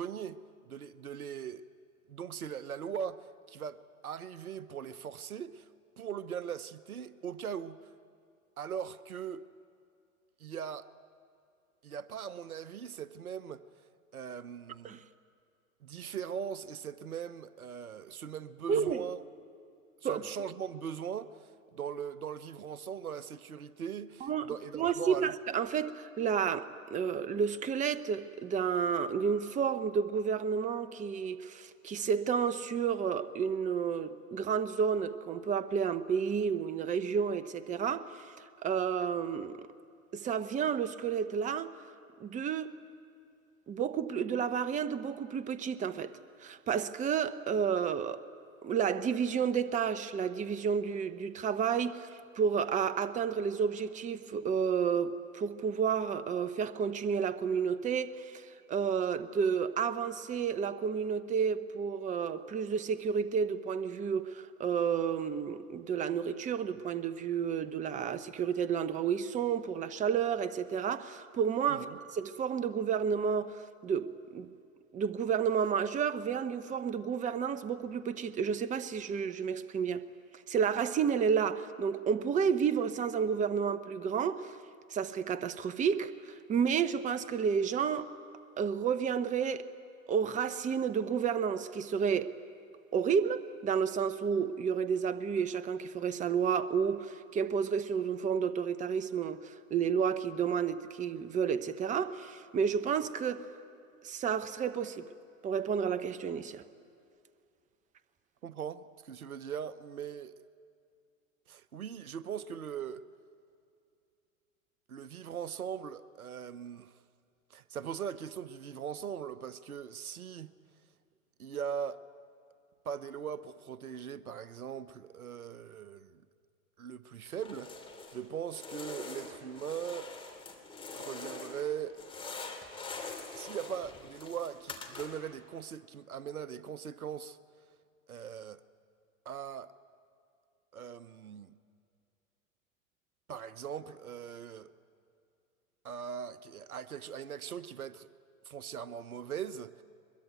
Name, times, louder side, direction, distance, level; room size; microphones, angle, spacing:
voice 1, 0.0-1.6 2.1-3.8 4.0-5.7 6.0-7.9 8.6-9.4 10.4-10.9 11.8-13.6 14.1-15.0 15.8-19.2 20.0-25.3 71.7-72.0 108.4-110.3 111.5-113.0 114.9-116.9 117.5-120.5 121.4-122.0 122.8-126.2 126.8-127.7 128.1-130.1 130.9-132.0 132.9-137.4 138.1-138.6 139.3-139.7 140.7-141.5 143.3-144.7 145.8-148.1 148.4-149.8, right 8 dB, 90° right, 0.9 m, -40 dB
voice 2, 18.7-19.0 20.0-20.2 24.2-38.3 38.6-39.7 40.1-41.8 42.2-42.7 43.7-46.1 46.4-48.3 48.6-71.9 72.1-74.5 74.9-80.1 80.5-84.6 84.9-88.1 88.6-89.7 90.1-92.4 92.9-103.5 104.0-105.1 105.4-106.6, right 7 dB, 20° right, 0.8 m, -31 dB
sound 1, 127.3-128.2 128.5-131.7 131.9-135.4, left 3 dB, 10° left, 3.0 m, -44 dB
22.0 x 22.0 x 9.2 m
hypercardioid pair, 105°, 42 cm